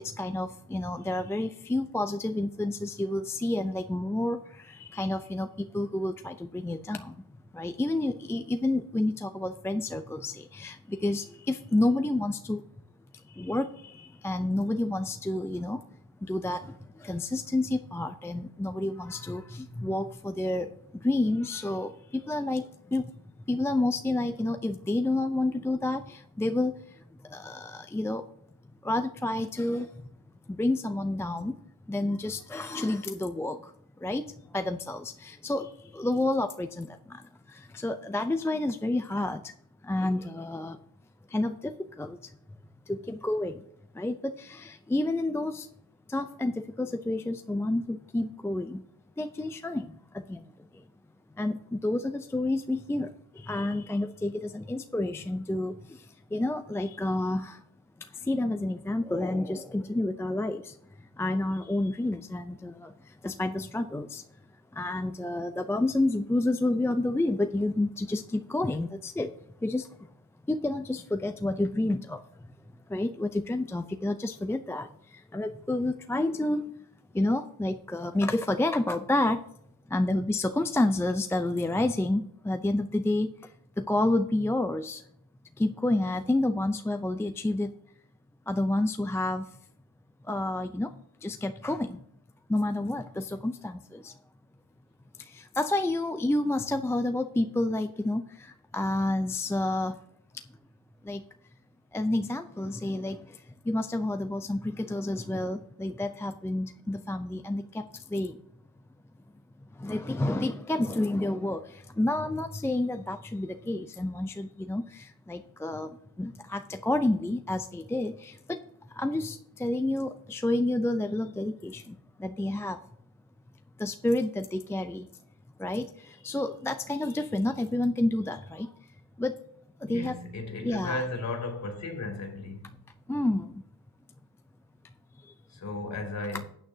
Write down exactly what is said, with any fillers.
it's kind of, you know, there are very few positive influences you will see, and like more kind of, you know, people who will try to bring you down, right? Even you, e- even when you talk about friend circles, say, because if nobody wants to work and nobody wants to, you know, do that consistency part, and nobody wants to work for their dreams, so people are like, pe- people are mostly like, you know, if they do not want to do that, they will, uh, you know, rather try to bring someone down than just actually do the work right by themselves. So the world operates in that manner. So that is why it is very hard and uh, kind of difficult to keep going, right? But even in those tough and difficult situations, the ones who keep going, they actually shine at the end of the day. And those are the stories we hear and kind of take it as an inspiration to, you know, like uh, see them as an example and just continue with our lives and our own dreams, and uh, despite the struggles and uh, the bumps and bruises will be on the way, but you need to just keep going. That's it. You just, you cannot just forget what you dreamed of, right? What you dreamt of, you cannot just forget that. I mean, people will try to, you know, like uh, make you forget about that, and there will be circumstances that will be arising. But at the end of the day, the call would be yours to keep going. And I think the ones who have already achieved it are the ones who have, uh, you know, just kept going, no matter what the circumstances. That's why you you must have heard about people like, you know, as uh, like as an example, say like you must have heard about some cricketers as well, like that happened in the family and they kept playing. They, they, they kept doing their work. Now I'm not saying that that should be the case and one should, you know, like uh, act accordingly as they did, but I'm just telling you, showing you the level of dedication that they have, the spirit that they carry, right? So that's kind of different. Not everyone can do that, right? But they have, Yes, it, it yeah. requires a lot of perseverance, I believe. Hmm. So as I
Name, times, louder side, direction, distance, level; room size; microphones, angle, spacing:
voice 1, 0.2-4.4 4.6-7.1 7.5-12.6 13.4-15.8 16.3-16.7 17.0-20.7 21.0-22.6 22.9-23.0 23.5-26.7 27.3-28.2 28.8-29.9 30.6-31.5 31.9-33.6 34.0-34.2 34.5-36.9 37.7-39.4 39.9-40.8 41.3-41.7 42.0-42.2 42.9-43.5 44.0-45.7 46.1-48.8 49.2-49.9 50.3-50.4 51.4-53.1 53.4-55.7 56.3-57.6 58.3-60.7 61.2-62.9 63.2-64.2 64.8-69.3 69.6-69.9 70.5-72.2 72.9-74.9 75.3-76.7 77.1-79.4 79.9-83.3 83.8-85.0 85.6-87.7 88.5-89.4 90.3-90.9 91.2-92.0 92.5-94.1 95.4-98.2 98.7-99.9 101.1-101.2 101.9-103.2 103.7-107.6 108.1-108.3 109.8-111.6 112.0-115.9 116.2-118.6 119.0-122.8 123.8-125.1 125.6-125.9 126.2-128.7 129.2-129.3 129.8-130.2 130.6-131.0 133.1-133.5, left 2 dB, 5° left, 0.5 m, -29 dB
voice 2, 129.8-132.7 135.5-136.4, left 2 dB, 45° left, 2.6 m, -35 dB
15.0 x 9.0 x 2.8 m
cardioid pair, 105°, 38 cm